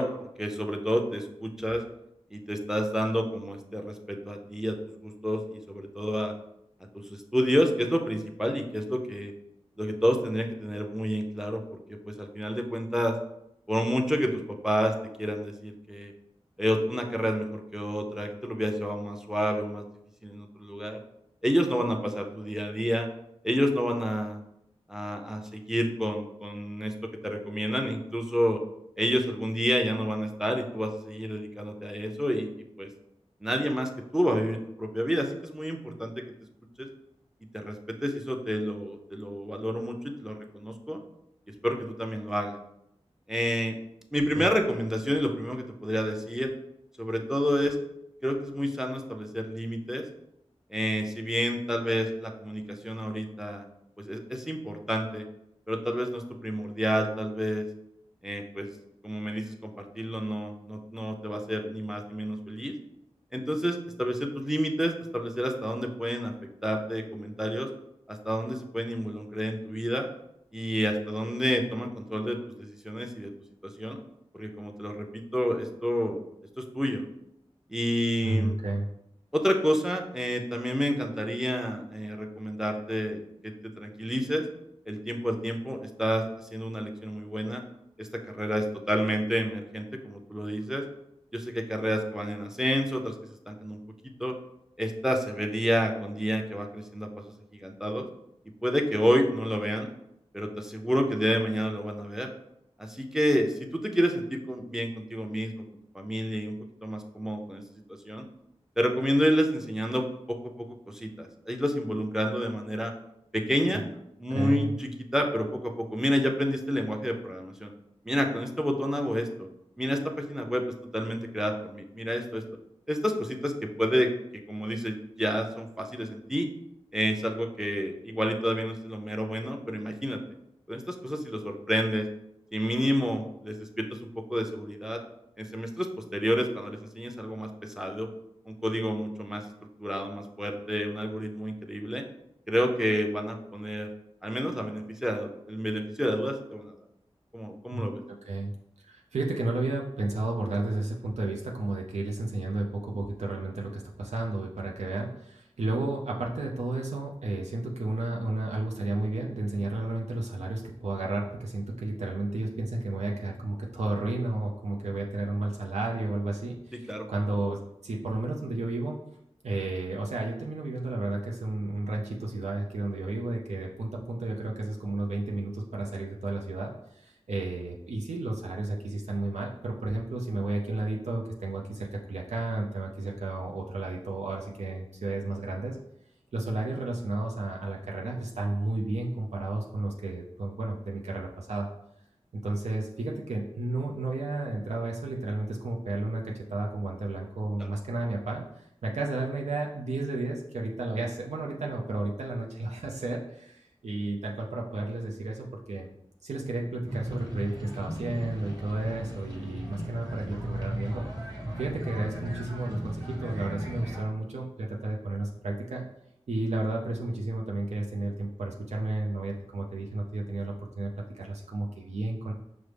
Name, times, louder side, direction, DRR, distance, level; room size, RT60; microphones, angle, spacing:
voice 1, 0.0-1.8 2.3-4.8 5.0-6.3 6.9-9.3 9.8-13.2 13.7-16.1 16.6-19.8 20.2-21.0 21.4-23.1 23.4-24.4 24.9-26.9 27.2-28.6 29.0-32.5 32.8-32.9 33.4-36.1 36.8-36.9 37.5-41.0 41.6-42.6 43.3-43.8 44.1-46.5 47.0-47.8 48.2-50.0 50.7-53.7 54.0-55.2 55.7-57.7 58.2-58.7 59.0-62.7 63.3-66.3 66.6-67.7 68.1-70.1 70.5-73.3 73.8-74.0 74.3-76.2 76.6-77.0 77.7-78.5 79.3-84.4 84.9-87.6 88.0-90.8 91.3-93.1 93.5-93.8 94.2-94.3 94.8-97.1 97.5-98.1 98.6-99.9 100.3-102.3 102.8-105.6 105.9-106.6 106.8-107.6 108.0-108.2 108.8-112.9 113.3-113.8 114.2-117.7 118.0-119.5 119.8-120.6 120.9-122.4 122.9-124.1 124.5-126.5 126.9-130.2 130.7-132.1 132.5-135.0 135.4-138.1 138.5-139.4 139.8-142.0 142.5-143.9 144.2-146.7 147.3-148.0 166.9-167.1 197.6-197.7, equal, 5° right, 3 dB, 0.6 m, -29 dB
voice 2, 78.2-78.8 114.3-114.8 147.7-147.9 148.2-148.5 148.8-169.0 169.4-185.8 186.3-191.7 192.3-205.9 206.2-211.3 211.6-215.9 216.3-222.3, right 2 dB, 80° right, -2 dB, 0.5 m, -32 dB
sound 1, 206.9-214.0, equal, 35° right, 1.1 m, -36 dB
6.0 x 2.0 x 3.3 m, 0.80 s
wide cardioid pair, 60°, 11 cm